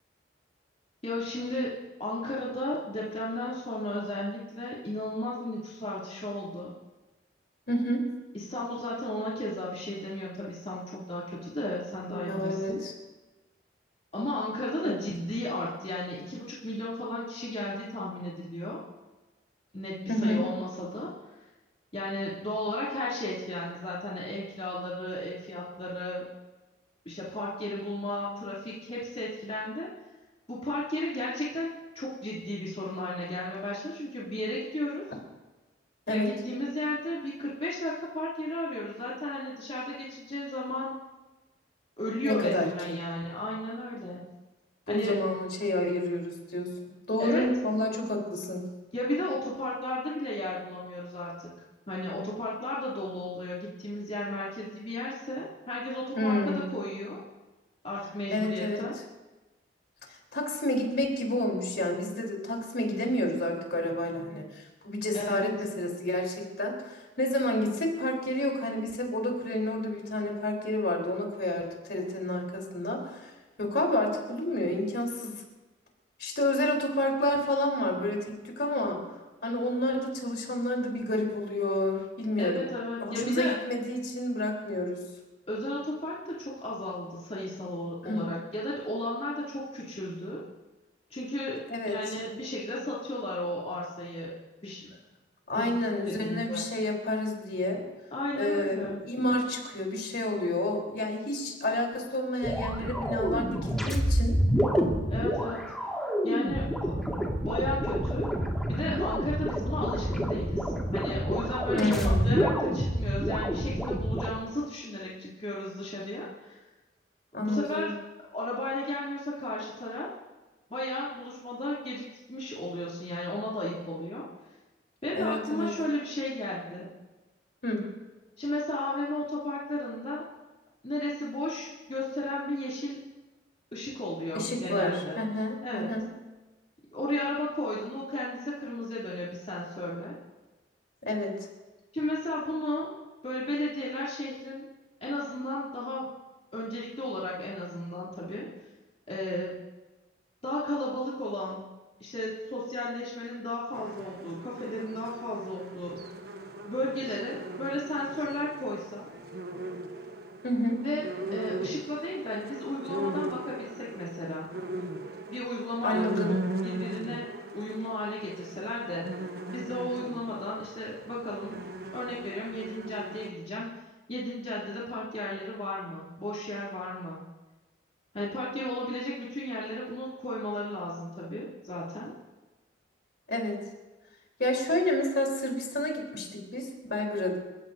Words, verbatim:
Ya şimdi Ankara'da depremden sonra özellikle inanılmaz bir nüfus artışı oldu. Hı hı. İstanbul zaten ona keza bir şey demiyorum. Tabii İstanbul çok daha kötü de sen daha iyi Ya bilirsin. evet. Ama Ankara'da da Evet. ciddi arttı. Yani iki buçuk milyon falan kişi geldiği tahmin ediliyor. Net bir Hı sayı hı. olmasa da. Yani doğal olarak her şey etkilendi zaten. Hani ev kiraları, ev fiyatları, işte park yeri bulma, trafik hepsi etkilendi. Bu park yeri gerçekten çok ciddi bir sorun haline gelmeye başladı. Çünkü bir yere gidiyoruz. Ya Evet. gittiğimiz yerde bir kırk beş dakika park yeri arıyoruz. Zaten hani dışarıda geçeceği zaman Ne ölüyor kadar resmen ki? yani. Aynen öyle. O Hani zaman şey ayırıyoruz diyorsun. Doğru. evet, Vallahi çok haklısın. ya bir de otoparklarda bile yer bulamıyoruz artık. Hani otoparklar da dolu oluyor. Gittiğimiz yer merkezi bir yerse herkes otoparka da Hmm. koyuyor. Artık Evet mecburiyetten. evet. Taksim'e gitmek gibi olmuş yani. Biz de, de Taksim'e gidemiyoruz artık arabayla hani. Bu bir cesaret Evet. meselesi gerçekten. Ne zaman gitsek park yeri yok. Hani biz hep Oda Kule'nin orada bir tane park yeri vardı. Ona koyardık T R T'nin arkasında. Yok abi artık bulunmuyor. İmkansız. İşte özel otoparklar falan var böyle tek tük ama hani onlarda çalışanlar da bir garip oluyor. Evet, Bilmiyorum. evet. Ya bir Hoşumuza de gitmediği için bırakmıyoruz. özel otopark da çok azaldı sayısal ol- olarak. Ya da olanlar da çok küçüldü. Çünkü Evet. yani bir şekilde satıyorlar o arsayı bir şey- Aynen üzerine bir dediğinde. şey yaparız diye. Aynen Ee, öyle. imar çıkıyor, bir şey oluyor. Yani hiç alakası olmayan yerlere binalar dikildiği için. Evet, evet. Yani baya kötü. Bir de Ankara'da biz buna alışkın değiliz. Hani o yüzden böyle hesaplayarak da çıkmıyoruz. Yani bir şekilde bulacağımızı düşünerek çıkıyoruz dışarıya. Bu sefer Anladım. arabayla gelmiyorsa karşı taraf bayağı buluşmada gecikmiş oluyorsun. Yani ona da ayıp oluyor. Benim de Evet aklıma evet. şöyle bir şey geldi. Hı. Şimdi mesela A V M otoparklarında neresi boş gösteren bir yeşil ışık oluyor Işık var. Hı genelde. hı, hı Evet. hı. Oraya araba koydun, o kendisi kırmızıya dönüyor bir sensörle. Evet. Şimdi mesela bunu böyle belediyeler şehrin en azından daha öncelikli olarak en azından tabii e, daha kalabalık olan işte sosyalleşmenin daha fazla olduğu, kafelerin daha fazla olduğu bölgelere böyle sensörler koysa Hı hı. ve e, ışıkla değil de hani biz uygulamadan bakabilsek mesela bir uygulamayla bunu Anladım. birbirine uyumlu hale getirseler de biz de o uygulamadan işte bakalım, örnek veriyorum, yedinci caddeye gideceğim. Yedinci caddede park yerleri var mı? Boş yer var mı? Hani park yeri olabilecek bütün yerlere bunu koymaları lazım tabii zaten. Evet. Ya şöyle mesela Sırbistan'a gitmiştik biz Belgrad'a.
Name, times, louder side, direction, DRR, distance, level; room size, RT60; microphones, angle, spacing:
voice 1, 1.0-6.7 8.3-12.8 14.1-18.8 19.7-21.1 21.9-26.3 27.0-29.9 30.5-35.1 36.1-41.0 42.0-44.2 44.9-45.2 47.2-47.5 48.9-51.3 51.9-57.2 57.8-59.0 65.1-65.5 82.4-83.6 85.5-90.4 91.1-94.4 94.6-94.9 95.6-95.7 96.0-96.7 98.1-99.0 105.1-105.6 106.2-107.0 107.4-108.3 108.7-116.6 117.3-117.9 118.3-120.1 120.7-124.3 125.0-126.9 128.4-130.3 130.8-133.0 133.7-135.2 135.6-135.9 136.9-140.1 141.9-143.0 143.2-144.7 145.0-146.1 146.5-148.5 149.1-149.6 150.4-151.7 152.0-156.0 156.6-159.1 160.8-161.1 161.3-164.5 165.3-169.1 169.5-171.6 171.9-173.7 174.1-177.2 178.1-182.1, left 1 dB, 35° left, -7 dB, 2.8 m, -34 dB
voice 2, 7.7-8.1 12.1-12.9 14.8-15.0 20.1-20.4 36.1-36.3 42.2-42.9 44.9-46.7 47.1-48.7 56.1-56.7 58.3-58.8 60.3-73.3 73.6-75.3 76.2-79.0 79.4-82.7 83.0-85.0 88.0-88.2 91.7-92.0 95.5-97.8 98.4-104.4 111.8-112.3 117.3-117.9 125.1-125.7 127.6-127.8 134.3-136.1 141.0-141.5 160.4-160.8 165.8-166.3 183.3-183.6 184.4-187.4, left 1 dB, 60° left, 0 dB, 3.7 m, -29 dB
sound 1, 102.4-114.3, equal, ahead, 2.0 m, -28 dB
sound 2, 153.7-173.3, right 1 dB, 55° right, 1.1 m, -38 dB
29.0 x 15.5 x 2.7 m, 1.1 s
head